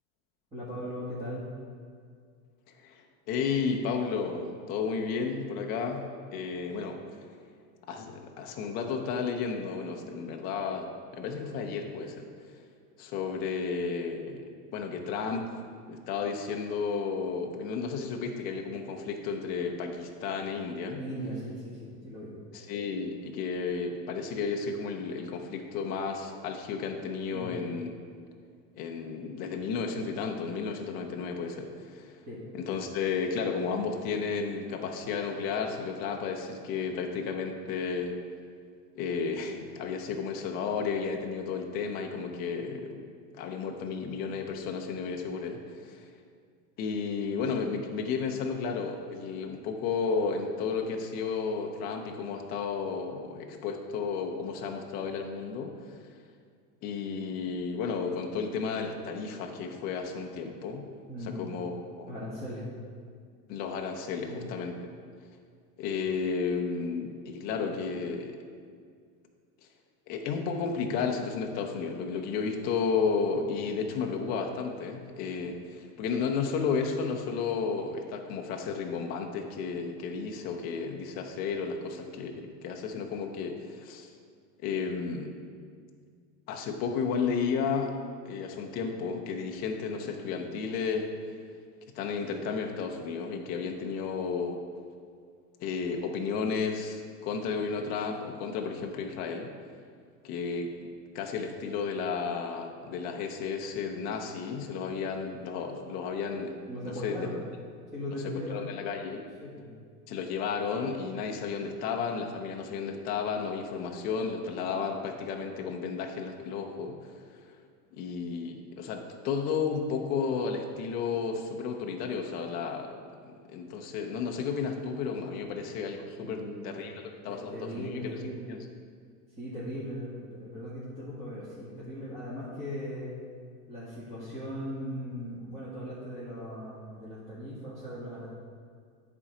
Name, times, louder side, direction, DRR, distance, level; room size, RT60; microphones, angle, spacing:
voice 1, 0.5-1.5 21.0-22.3 27.3-27.6 32.3-32.4 61.1-61.4 62.1-62.7 64.3-64.5 106.7-107.3 107.9-108.7 109.4-109.7 125.3-125.4 126.2-126.9 127.3-128.5 129.4-133.1 133.7-138.3, equal, 15° right, -12 dB, 1.7 m, -38 dB
voice 2, 2.8-7.3 7.9-12.3 13.0-14.5 14.7-15.5 15.9-21.0 22.5-27.9 28.7-32.1 32.5-38.2 39.0-43.0 43.3-46.1 46.8-56.0 56.8-60.9 61.2-62.1 63.5-64.9 65.8-68.4 70.1-84.1 84.6-85.3 86.5-87.9 88.2-91.1 91.9-94.6 95.6-99.5 100.2-100.7 101.1-106.5 106.8-107.3 108.5-109.2 110.1-117.4 117.9-128.2 128.5-128.6, left 5 dB, 20° left, 3 dB, 0.4 m, -33 dB
10.0 x 4.3 x 4.8 m, 2.1 s
supercardioid pair, 155°, 47 cm